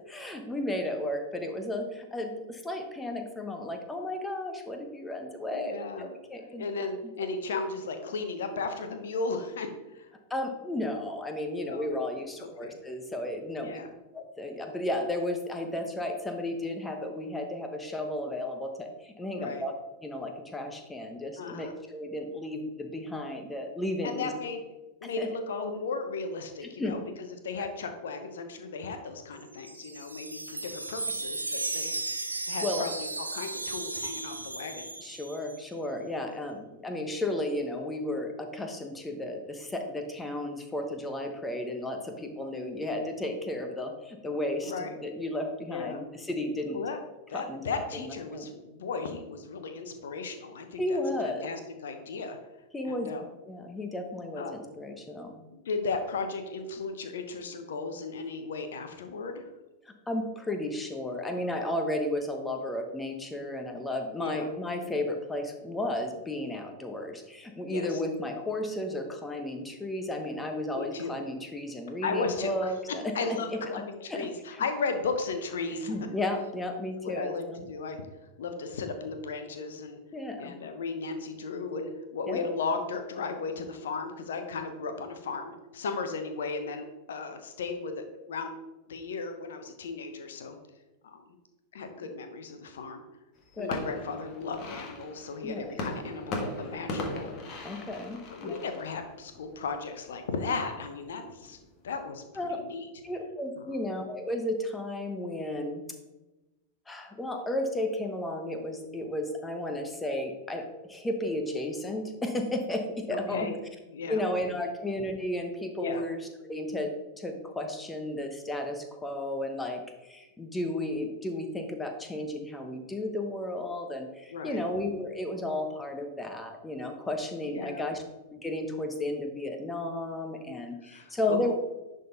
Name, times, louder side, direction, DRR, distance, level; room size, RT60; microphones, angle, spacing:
voice 1, 0.1-6.6 10.3-13.8 14.1-19.7 20.0-24.3 25.0-25.3 26.8-27.0 32.6-32.9 35.0-46.8 47.3-48.5 50.8-51.5 52.7-53.1 53.5-55.4 59.8-73.6 74.1-74.6 75.9-77.6 80.1-80.6 82.3-82.5 93.6-93.7 95.4-95.8 97.6-98.5 102.4-102.6 103.0-105.8 106.9-113.5 114.1-128.0 128.3-131.5, left 1 dB, 10° left, 4 dB, 1.0 m, -33 dB
voice 2, 5.5-6.1 6.6-10.1 11.6-12.8 13.6-13.9 19.3-19.6 21.4-21.7 24.0-24.6 25.0-31.9 32.5-34.9 44.6-44.9 45.7-46.0 46.7-47.0 47.3-52.4 52.8-53.3 54.4-54.5 55.5-59.5 64.2-64.5 67.7-68.0 70.7-71.2 72.0-72.7 73.1-75.9 77.0-78.0 78.4-80.0 80.4-88.6 88.9-90.6 91.0-91.2 91.7-93.0 93.6-97.3 97.8-101.6 101.8-102.2 102.6-102.9 103.6-103.8 113.1-113.6 113.9-114.2 114.6-114.7 115.8-116.0 124.3-124.6 127.5-127.8 130.8-131.5, left 4 dB, 60° left, 7 dB, 0.9 m, -35 dB
Wind chime, 29.4-35.6, right 2 dB, 80° right, 0.6 m, -35 dB
sound 1, 93.4-99.9 100.3-101.0 101.3-101.9, left 2 dB, 35° left, 1.3 m, -39 dB
10.5 x 4.0 x 3.9 m, 1.1 s
figure-of-eight pair, 90°, 0 cm